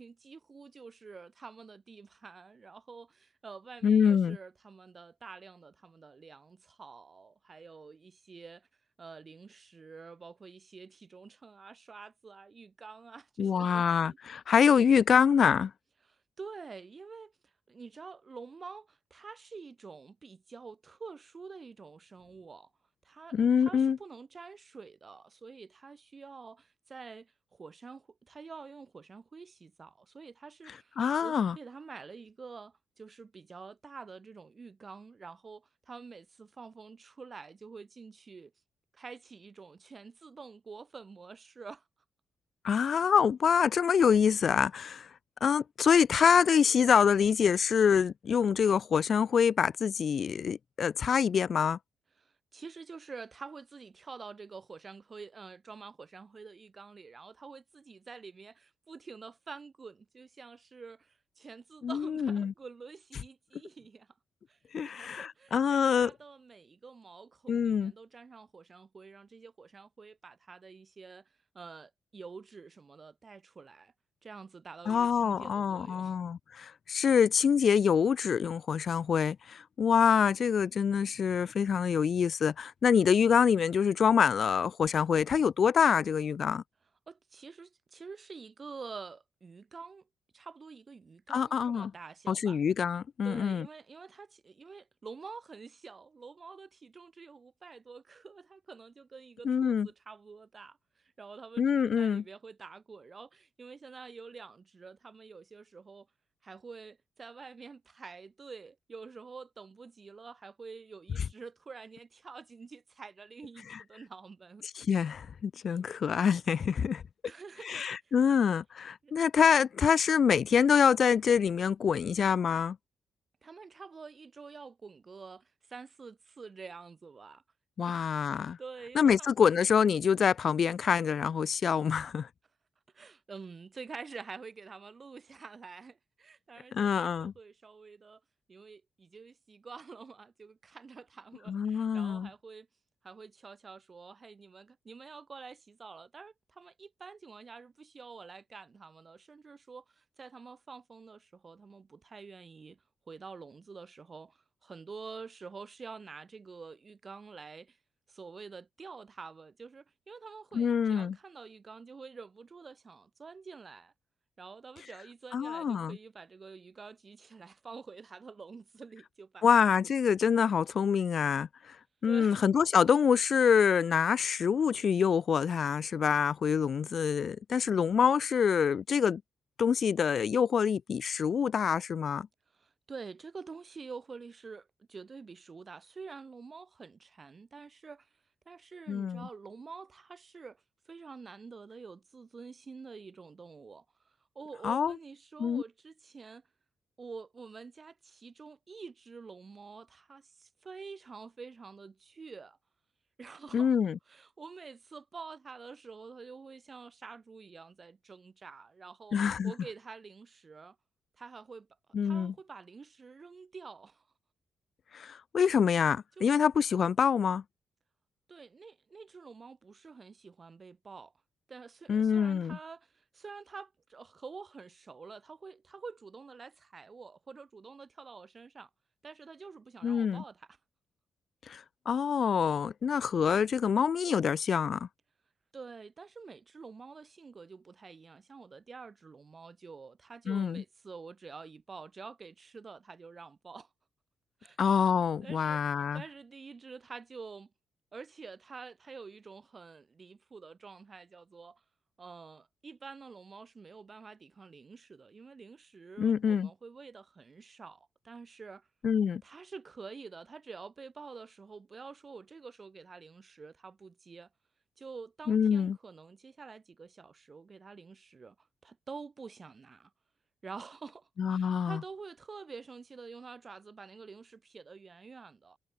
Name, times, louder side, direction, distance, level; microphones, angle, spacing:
voice 1, 0.0-8.7 9.0-14.2 16.1-17.3 17.7-22.7 23.0-38.5 38.9-41.8 52.2-64.1 64.5-73.9 74.2-76.2 87.1-90.1 90.3-92.6 93.2-106.1 106.4-114.6 115.7-115.8 117.2-118.1 119.0-119.1 123.4-127.4 127.8-128.0 128.3-129.3 132.9-138.2 138.5-142.7 143.0-157.8 158.1-163.9 164.4-169.5 172.0-172.4 182.5-188.1 188.5-196.4 197.0-202.6 203.2-203.8 204.1-209.2 209.4-210.8 211.2-211.7 212.0-214.0 216.2-216.4 218.3-221.1 221.5-228.7 229.0-230.6 235.5-243.7 244.4-244.6 245.2-245.6 245.9-247.5 247.9-251.6 252.0-258.7 259.2-264.3 264.8-269.9 270.4-275.6, right 5 dB, 45° right, 3.9 m, -48 dB
voice 2, 3.8-4.4 13.4-15.7 23.3-24.0 31.0-31.6 42.6-45.1 45.4-51.8 61.8-62.5 64.7-66.1 67.5-67.9 74.9-86.6 91.3-91.9 92.3-93.7 99.4-99.9 101.6-102.2 114.8-117.0 117.6-122.8 127.8-128.6 128.9-132.3 136.7-137.3 141.5-142.3 160.5-161.1 165.3-166.0 169.4-171.8 172.0-179.2 179.6-182.3 188.9-189.3 194.6-195.0 195.4-195.6 203.5-204.0 209.1-209.5 211.9-212.3 214.9-217.4 221.9-222.6 229.8-230.2 231.5-234.9 240.3-240.6 244.6-246.0 256.0-256.5 258.8-259.2 265.3-265.8 271.2-271.8, left 7 dB, 60° left, 0.8 m, -26 dB
supercardioid pair, 55°, 0 cm